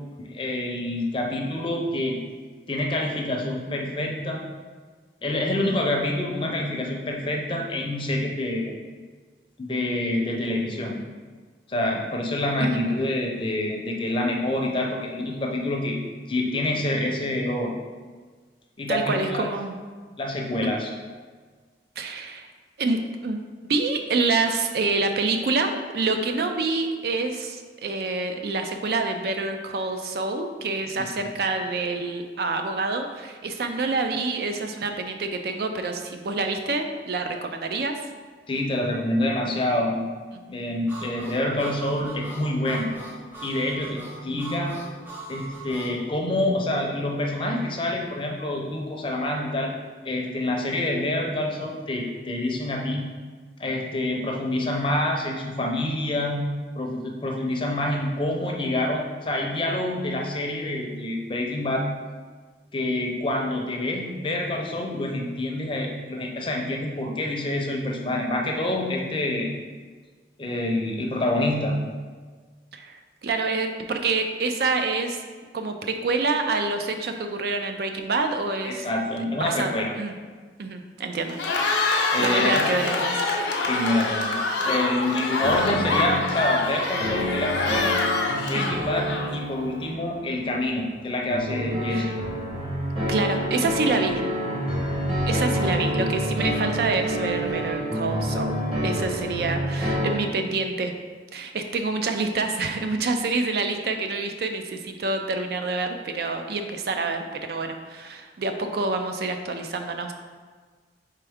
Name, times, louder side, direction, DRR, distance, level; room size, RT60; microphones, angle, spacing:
voice 1, 0.3-2.2 2.7-4.4 5.2-8.7 9.6-11.0 11.7-16.0 16.3-17.8 18.8-19.5 20.2-20.9 31.2-31.3 38.5-40.0 40.5-42.9 43.4-44.8 45.3-49.7 50.0-53.1 53.6-56.4 56.8-61.9 62.7-69.5 70.4-71.8 78.6-79.9 82.1-82.7 83.7-84.3 84.6-87.9 88.5-92.1, left 1 dB, 30° left, 0 dB, 0.5 m, -27 dB
voice 2, 18.9-19.7 20.6-20.7 22.0-22.5 22.8-38.0 40.3-40.4 72.7-75.2 75.5-78.9 79.4-79.7 80.0-80.1 80.6-81.4 82.2-83.4 88.5-88.8 91.9-92.1 93.1-94.2 95.3-98.6 98.8-100.9 101.3-107.2 107.5-110.1, right 3 dB, 55° right, 6 dB, 0.4 m, -27 dB
Harmonica, 40.9-46.0, right 2 dB, 10° right, 0.7 m, -40 dB
Cheering, 81.3-89.5, left 3 dB, 85° left, 0.6 m, -25 dB
sound 1, 85.4-100.1, equal, 30° right, 1.0 m, -28 dB
4.5 x 3.4 x 3.5 m, 1.5 s
head